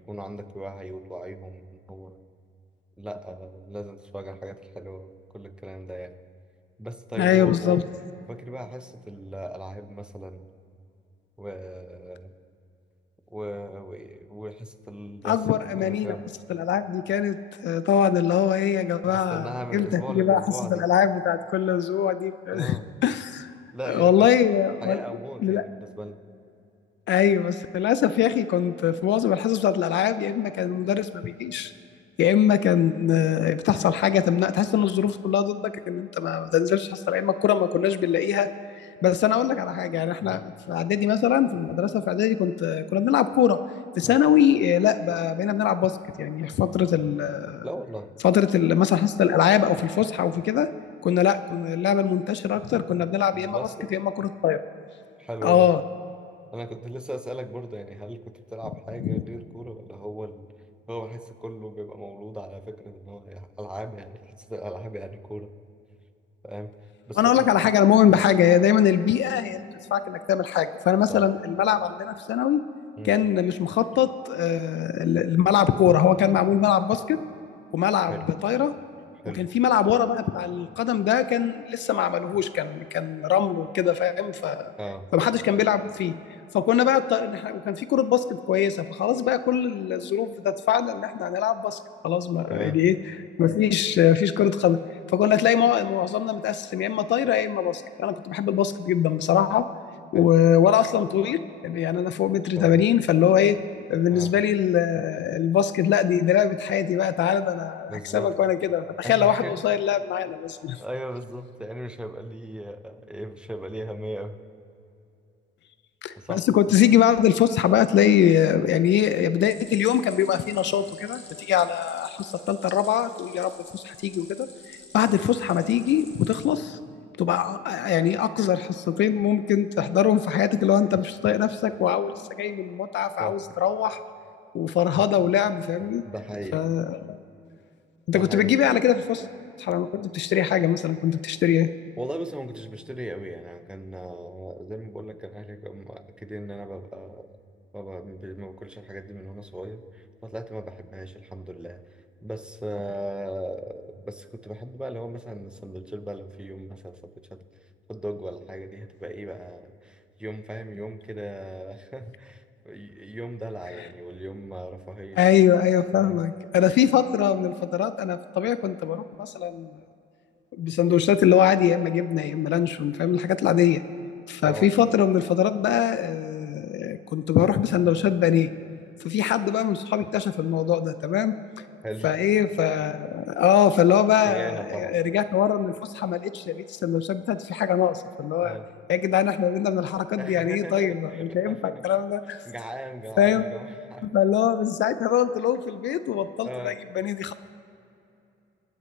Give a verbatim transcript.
يكون عندك وعي وتوعيهم إن هو لأ، لازم تتفرج على الحاجات الحلوة، كل الكلام ده يعني. بس طيب ايوه هو بالظبط. فاكر بقى حصة الألعاب مثلا و... و... و... وحصة الرسم اكبر امانينا في والرسام. حصه الالعاب دي كانت آه، طبعا اللي هو ايه يا جماعه، نستناها من امتى أسبوع هتيجي بقى للأسبوع حصه دي. الالعاب بتاعت كل اسبوع دي؟ اه لا يعني والله. كانت حياة أو موت يعني لا. بالنسبة لنا. ايوه بس للاسف يا اخي كنت في معظم الحصص بتاعت الالعاب يا اما كان المدرس ما بيجيش، يا اما كان آه، بتحصل حاجه تمنع، تحس ان الظروف كلها ضدك ان انت ما ما تنزلش حصه، يا اما الكوره ما كناش بنلاقيها. بس انا اقول لك على حاجه، يعني احنا مم. في اعدادي مثلا، في المدرسه في اعدادي كنت كنا بنلعب كوره. في ثانوي آه، لا بقى بقينا بنلعب باسكت، يعني في فتره ال لا والله. فتره ال- مثلا حصه الالعاب او في الفسحه او في كده، كنا لا كنا اللعبه المنتشره اكتر كنا بنلعب يا اما باسكت باسكت. يا اما كره طايره. حلو ده. اه. أنا كنت لسه أسألك برضه يعني هل كنت بتلعب حاجة غير كورة ولا هو ال... هو بحس كله بيبقى مولود على فكرة إن هو ألعاب يعني حصة الألعاب يعني كورة، فاهم؟ بس انا اقول لك على حاجه، انا مؤمن بحاجه، هي دايما البيئه هي اللي بتدفعك انك تعمل حاجه. فانا صح. مثلا الملعب عندنا في ثانوي مم. كان مش مخطط آه، الملعب كوره، هو كان معمول ملعب باسكت حلو. وملعب طايره. حلو. وكان في ملعب ورا بقى بتاع القدم ده كان لسه ما عملوهوش، كان كان رمل وكده فاهم، ف اه. فمحدش كان بيلعب فيه. فكنا بقى الط- إحنا- وكان في كرة باسكت كويسة، فخلاص بقى كل الظروف بتدفعنا ان احنا هنلعب باسكت خلاص، ما يعني اه. ايه، مفيش مفيش كرة قدم. فكنا تلاقي مع- معظمنا متقسم يا اما طايره يا اما باسكت. انا كنت بحب الباسكت جدا بصراحه. حلو. و- وانا اصلا طويل، يعني انا فوق متر اه. ثمانين، فاللي هو ايه اه بالنسبه لي ال- الباسكت لا، دي دي لعبه حياتي بقى، تعالى ده انا هكسبك بالظبط. وانا كده. فتخيل لو واحد قصير لعب معانا بس. ايوه بالظبط يعني مش هيبقى ليه إيه، مش هيبقى ليه أهمية أوي. بس صح. كنت تيجي بعد الفسحه بقى تلاقي يعني ايه، بدايه اليوم كان بيبقى فيه نشاط وكده، فتيجي على الحصه الثالثه الرابعه تقول يا رب الفسحه تيجي وكده. بعد الفسحه ما تيجي وتخلص، تبقى يعني اقذر حصتين ممكن تحضرهم في حياتك، اللي هو انت مش طايق نفسك وعاوز لسه جاي من المتعه صح. فعاوز تروح، وفرهده ولعب فاهمني. ده حقيقي. فانت ده كنت حقيقي. بتجيب ايه على كده في الفسحه لما كنت بتشتري حاجه مثلا، كنت بتشتري ايه؟ والله بس أنا ما كنتش بشتري قوي يعني، أنا كان آه، زي ما بقول لك كان اهلي كانوا مأكدين ان انا ببقى ببقى ما باكلش الحاجات دي من وانا صغير، فطلعت ما بحبهاش الحمد لله. بس آه، بس كنت بحب بقى اللي هو مثلا السندوتشات بقى، لو في يوم مثلا سندوتشات هوت دوج ولا حاجه دي هتبقى ايه بقى، يوم فاهم يوم كده يوم دلع يعني واليوم رفاهيه. ايوه ايوه فاهم. فاهمك. انا في فتره من الفترات انا في الطبيعه كنت بروح مثلا بسندوتشات اللي هو عادي، يا اما جبنه يا اما لانشون فاهم، الحاجات العاديه. ففي اه. فتره من الفترات بقى آه، كنت بروح بسندوتشات بانيه. ففي حد بقى من صحابي اكتشف الموضوع ده تمام. حلو. فايه ف اه فاللي هو بقى خيانه طبعا. رجعت ورا من الفسحه ما لقيتش لقيت السندوتشات بتاعتي في حاجه ناقصه، فاللي هو اه. يا جدعان احنا بينا من الحركات دي يعني ايه، طيب مش هينفع الكلام ده جعان جعان فاهم. يا جماعه. فاللي هو من ساعتها بقى قلت لهم في البيت وبطلت بقى اه. اجيب بانيه دي.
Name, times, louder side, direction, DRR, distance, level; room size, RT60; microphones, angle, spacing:
voice 1, 0.0-2.2 3.0-6.2 6.8-7.8 8.3-10.5 11.4-12.3 13.3-16.3 19.1-20.8 22.5-22.9 23.7-24.3 24.8-26.2 40.2-40.4 44.1-44.2 47.6-48.1 53.3-53.9 55.2-55.7 56.5-60.5 60.9-65.5 66.4-66.7 67.1-67.5 68.1-68.2 71.1-71.2 73.0-73.2 78.1-78.3 79.2-79.5 84.8-85.1 92.5-92.8 100.1-100.3 102.4-102.8 104.1-104.3 107.9-108.3 109.0-109.6 110.8-114.4 116.1-116.5 133.2-133.4 134.9-135.0 135.8-136.7 138.1-138.5 142.0-147.3 147.7-151.8 152.2-157.4 157.9-165.2 165.9-166.2 174.4-174.7 181.8-182.1 184.3-185.0 188.4-188.7 190.2-191.8 192.5-194.1 196.4-196.8, equal, 5° right, 8 dB, 0.7 m, -37 dB
voice 2, 7.2-7.8 15.2-16.1 16.5-17.4 17.6-20.4 20.7-23.5 23.9-25.0 25.4-25.6 27.1-31.7 32.2-38.5 38.8-43.6 44.0-47.6 48.2-50.7 51.0-53.6 53.9-54.6 55.4-55.8 59.0-59.2 67.2-69.6 69.9-72.6 73.0-77.2 77.7-78.7 79.4-84.7 85.1-86.1 86.5-91.8 92.0-93.0 93.4-94.8 95.1-99.6 100.1-103.6 103.9-110.8 116.0-126.8 127.2-134.0 134.5-136.0 136.5-137.2 138.1-139.2 139.6-141.7 165.2-169.7 170.6-173.8 174.3-178.5 179.0-181.3 182.0-188.6 188.9-192.4 193.2-193.5 194.1-197.3, left 10 dB, 65° left, 13 dB, 0.4 m, -22 dB
Stream, 119.4-126.4, left 3 dB, 30° left, 1.7 m, -46 dB
23.5 x 8.2 x 3.2 m, 2.7 s
cardioid pair, 90°, 20 cm